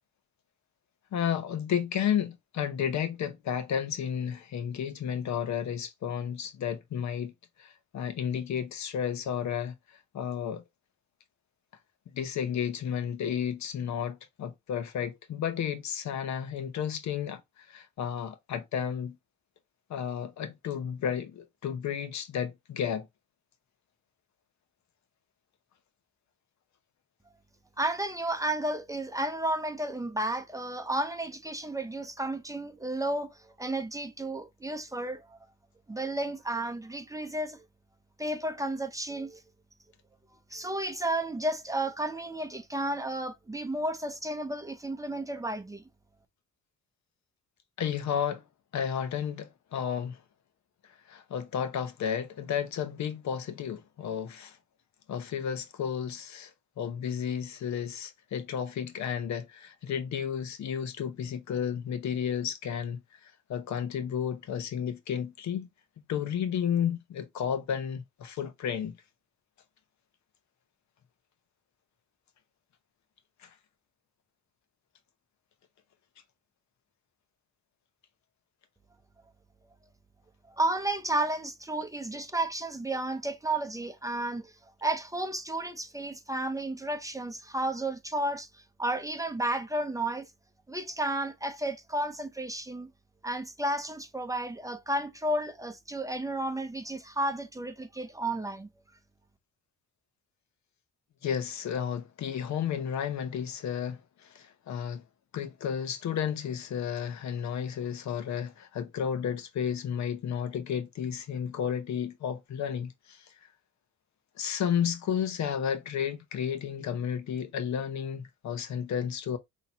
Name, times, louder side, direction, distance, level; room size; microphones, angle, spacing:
voice 1, 1.1-7.3 7.6-10.6 12.1-19.2 19.9-23.1 47.8-48.4 48.7-50.2 50.8-54.6 55.1-65.7 66.1-69.0 73.4-73.5 101.2-105.0 105.3-113.3 114.4-119.4, left 8 dB, 65° left, 0.9 m, -32 dB
voice 2, 27.8-35.4 35.9-37.6 38.2-39.4 40.5-45.8 80.5-84.5 84.8-90.3 90.7-92.9 93.2-98.7, right 1 dB, 10° right, 0.7 m, -32 dB
5.7 x 2.9 x 2.7 m
cardioid pair, 90°, 30 cm